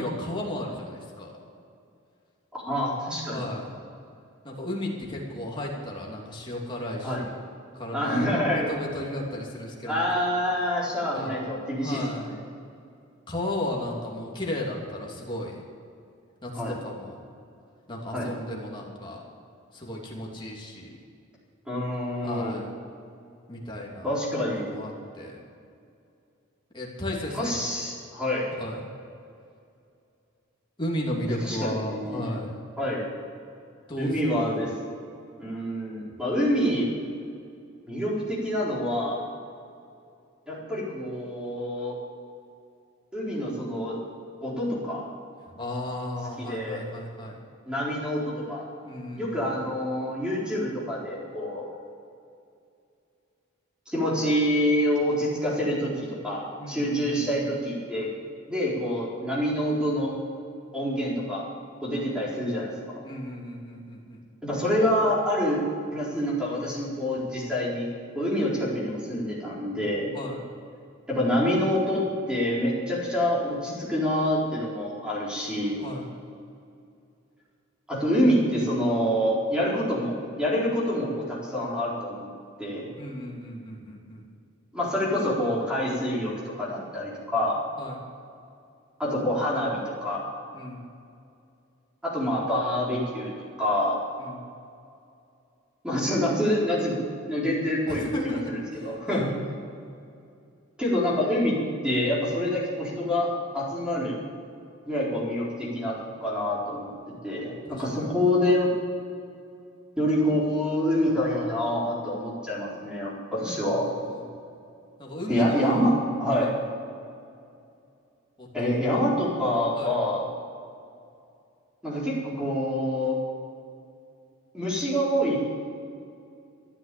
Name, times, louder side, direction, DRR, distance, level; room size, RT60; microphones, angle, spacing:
voice 1, 0.0-1.3 3.3-3.7 4.4-7.3 7.7-10.0 11.1-11.4 11.8-12.3 13.3-15.6 16.4-17.2 17.9-19.2 19.7-20.9 22.2-22.7 23.5-24.1 24.6-25.4 26.7-27.6 28.6-28.8 30.8-32.6 33.9-34.6 45.6-47.4 48.8-49.5 56.6-57.3 63.0-64.2 70.1-70.4 75.8-76.0 83.0-84.2 87.8-88.0 90.5-90.8 94.2-94.4 97.9-98.4 98.8-99.3 107.7-108.1 113.5-113.7 114.1-114.3 115.0-115.9 116.3-116.5 118.4-119.0 119.7-119.9, left 1 dB, 25° left, -3 dB, 2.8 m, -34 dB
voice 2, 2.5-3.4 7.0-7.2 7.9-8.7 9.9-12.0 12.3-12.4 16.5-16.7 18.1-18.3 21.7-22.6 24.0-24.7 27.3-28.5 31.4-32.3 32.8-33.0 34.0-34.7 35.4-36.9 37.9-39.2 40.5-42.0 43.1-44.0 44.4-45.0 46.4-46.8 47.7-48.6 49.2-51.7 53.9-58.1 58.5-60.1 60.7-61.5 61.8-63.0 64.4-65.6 65.9-67.9 68.1-70.1 71.1-75.8 77.9-82.3 82.6-82.9 84.7-87.6 89.0-90.2 92.0-93.3 93.6-94.0 95.8-97.0 97.3-98.0 98.5-99.3 100.8-101.5 101.8-104.1 104.9-108.7 110.0-113.9 115.3-116.5 118.5-120.2 121.8-123.2 124.5-125.4, equal, 5° right, -6 dB, 4.3 m, -26 dB
14.0 x 9.8 x 8.6 m, 2.5 s
head